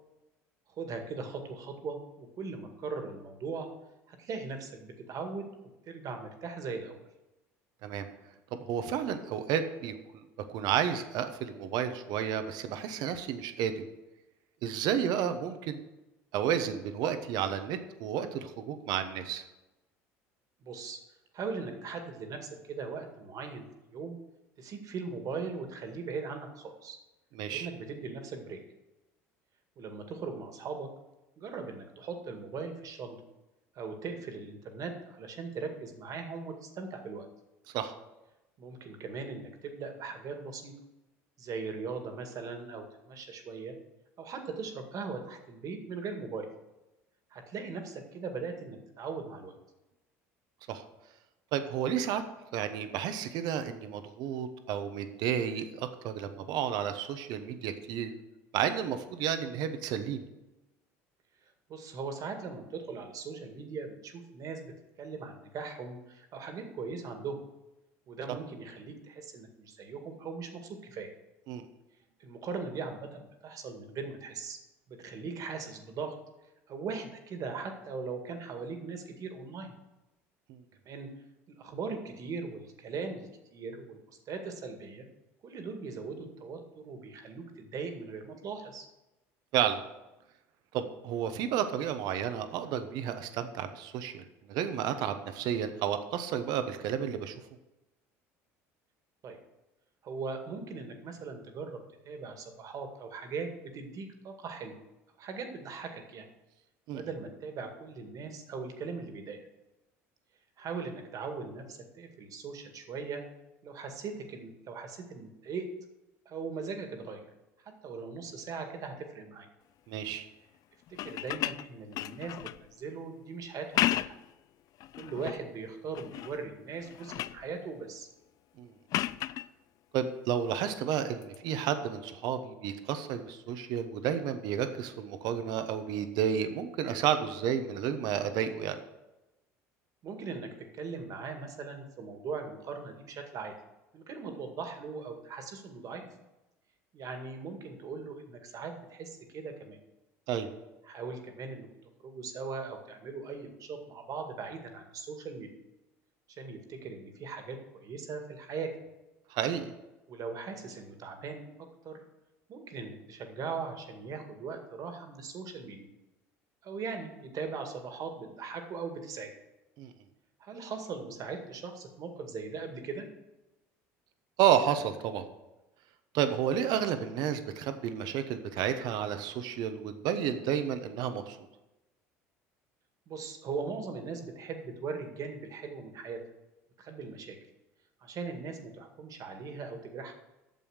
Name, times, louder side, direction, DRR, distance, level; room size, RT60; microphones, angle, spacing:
voice 1, 0.7-3.7 4.1-5.5 5.9-7.0 20.6-21.0 21.3-23.7 23.9-24.2 24.6-27.0 27.5-28.6 29.8-30.9 31.4-33.2 33.8-37.3 38.6-40.7 41.4-43.7 44.2-46.5 47.3-49.6 61.7-64.7 65.0-67.4 68.1-71.1 72.2-74.6 74.9-76.2 76.7-79.7 80.9-81.1 81.6-85.1 85.4-88.9 99.2-99.4 100.0-101.8 102.1-104.8 105.2-106.3 106.9-109.4 110.6-113.2 113.6-115.7 116.3-117.2 117.8-119.5 120.9-124.2 125.0-128.1 140.0-143.5 143.9-146.1 146.9-149.8 150.9-151.7 152.0-155.5 156.4-158.7 160.1-161.4 161.8-162.0 162.5-165.9 166.6-169.3 170.4-173.1 183.1-186.2 186.8-187.4 188.0-190.1, right 4 dB, 50° right, 5 dB, 2.0 m, -39 dB
voice 2, 8.6-10.2 10.5-13.8 14.6-15.8 16.3-19.4 27.3-27.7 37.7-37.9 50.7-50.8 51.5-52.2 52.5-58.2 58.5-60.3 68.3-68.4 71.5-71.7 80.5-80.6 89.5-89.8 90.7-97.3 106.9-107.0 119.9-120.3 128.6-128.7 129.9-138.8 150.3-150.5 159.3-159.7 169.8-169.9 174.4-175.2 176.1-181.4, right 9 dB, 65° right, 9 dB, 1.0 m, -31 dB
sound 1, 120.9-122.7 123.6-124.3 124.8-125.4 125.9-126.4 126.7-127.5 128.9-129.5 131.2-131.4, left 13 dB, 55° left, 0.3 m, -33 dB
9.2 x 6.9 x 6.5 m, 1.0 s
hypercardioid pair, 80°, 7 cm